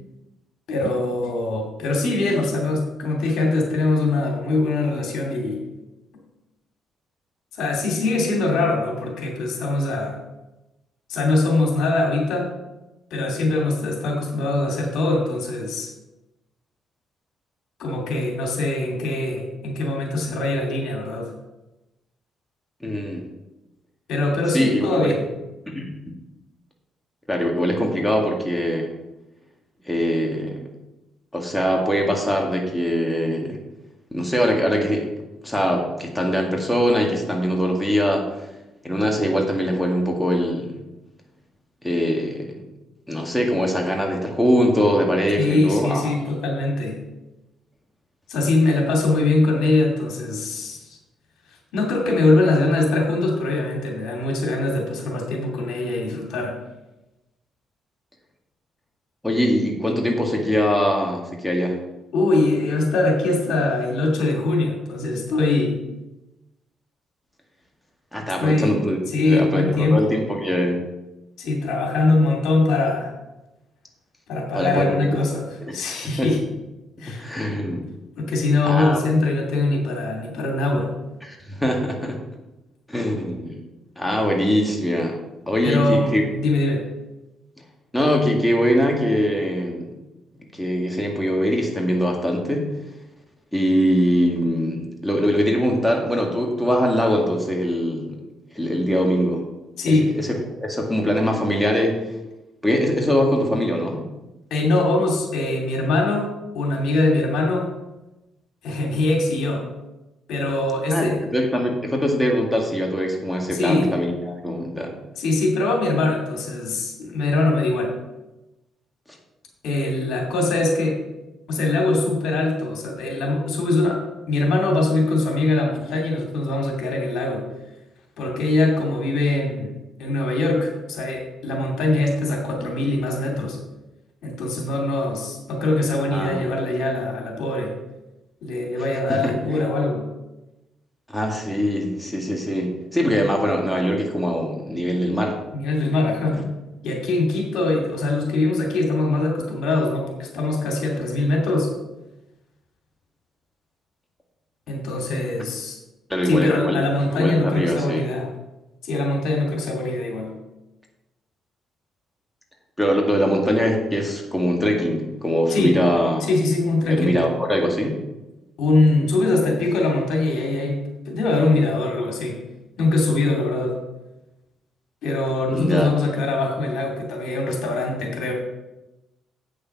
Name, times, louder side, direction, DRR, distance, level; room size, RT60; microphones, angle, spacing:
voice 1, 0.7-5.6 7.6-10.2 11.1-12.5 13.1-15.9 17.8-21.3 24.1-25.3 45.4-47.0 48.3-51.0 51.7-56.6 62.1-65.8 68.4-68.7 69.1-70.1 71.4-73.1 74.3-76.4 77.0-77.3 78.2-80.9 85.6-86.9 99.8-100.1 104.5-107.7 108.6-109.7 110.3-111.2 113.5-113.9 115.2-118.0 119.6-121.0 121.5-127.5 128.2-129.7 130.0-133.6 134.2-137.7 138.4-140.1 145.5-146.4 146.8-151.7 154.7-155.8 156.2-158.3 158.8-160.3 165.5-165.8 166.2-167.2 168.6-172.4 172.8-173.8 175.0-178.3, left 2 dB, 80° left, 1 dB, 2.6 m, -22 dB
voice 2, 22.8-23.2 24.5-25.1 25.7-26.1 27.3-28.9 29.9-30.6 31.3-33.6 34.1-35.1 35.4-38.2 38.8-40.8 41.8-42.5 43.1-46.1 59.2-61.8 68.1-69.0 69.2-70.8 74.5-75.3 75.6-75.8 76.0-76.3 77.2-77.8 78.6-79.0 81.2-82.2 82.9-83.6 84.0-85.2 85.5-86.2 87.9-90.0 90.5-92.6 93.5-98.2 98.5-99.4 99.8-100.3 100.6-102.0 102.6-104.0 110.9-114.9 136.1-136.5 139.1-139.3 141.1-145.4 146.3-146.4 156.1-156.8 157.2-158.0 162.8-166.3 166.9-168.0 175.5-175.9, equal, 5° left, 0 dB, 2.0 m, -22 dB
8.5 x 6.7 x 5.9 m, 0.99 s
cardioid pair, 90°, 0 cm